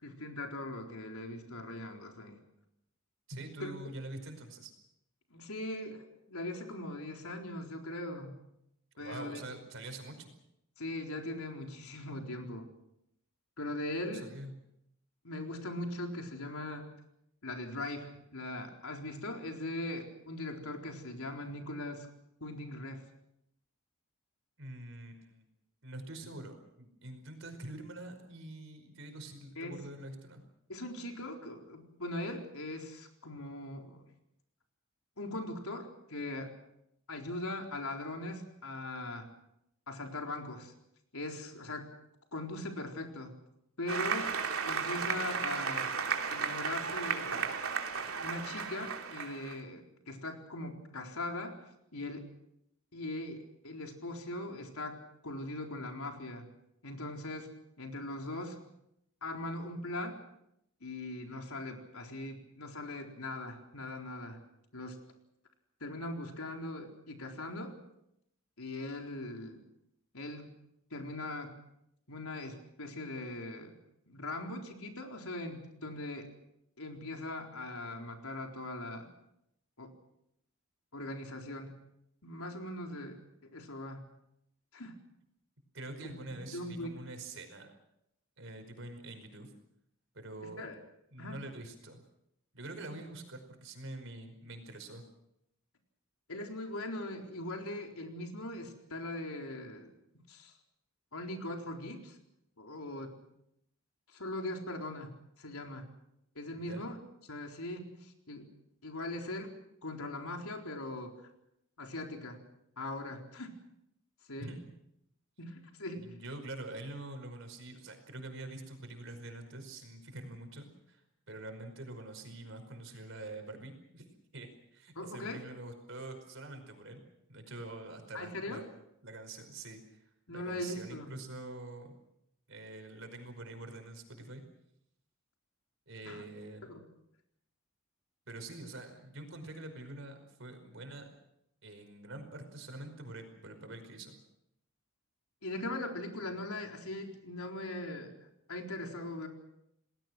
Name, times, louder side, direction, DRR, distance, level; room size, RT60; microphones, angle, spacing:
voice 1, 0.0-2.4 3.6-3.7 5.3-8.3 9.0-9.5 10.8-12.7 13.6-14.3 15.2-16.9 17.4-22.1 22.4-23.0 29.6-29.8 30.7-34.0 35.2-36.5 37.1-39.3 39.9-40.7 41.1-41.9 42.3-43.3 43.8-44.3 44.6-45.9 46.3-47.5 48.2-51.5 51.9-52.3 52.9-55.0 55.2-56.4 56.8-57.5 57.8-58.6 59.2-60.2 60.8-64.4 64.7-65.0 65.8-67.7 68.6-69.6 70.1-70.5 70.9-71.6 72.1-73.7 74.1-76.3 76.8-79.1 79.8-79.9 80.9-81.8 82.2-83.2 83.5-84.0 84.7-84.9 86.0-86.1 86.5-87.1 90.6-90.8 91.2-91.4 96.3-99.9 100.3-100.5 101.1-102.2 102.6-103.1 104.1-105.8 106.4-107.0 107.3-108.5 108.8-109.5 109.8-111.1 111.8-112.4 112.8-113.5 114.3-114.5 115.4-116.1 125.0-125.4 128.1-128.7 130.3-131.2 136.0-136.2 136.6-136.8 145.4-148.1 148.5-149.3, left 1 dB, 90° left, 2 dB, 4.2 m, -40 dB
voice 2, 3.3-4.7 8.9-10.4 14.1-14.5 24.6-25.4 25.8-30.4 85.7-87.7 88.4-89.5 90.1-90.7 91.1-92.0 92.5-95.0 106.5-106.9 114.4-114.6 116.0-127.0 127.3-128.7 129.0-131.9 132.5-134.4 135.9-136.7 138.3-141.1 141.6-144.2, right 2 dB, 60° right, 6 dB, 5.1 m, -45 dB
Applause, 43.9-49.5, right 6 dB, 80° right, 3.1 m, -34 dB
29.0 x 19.5 x 6.2 m, 0.79 s
head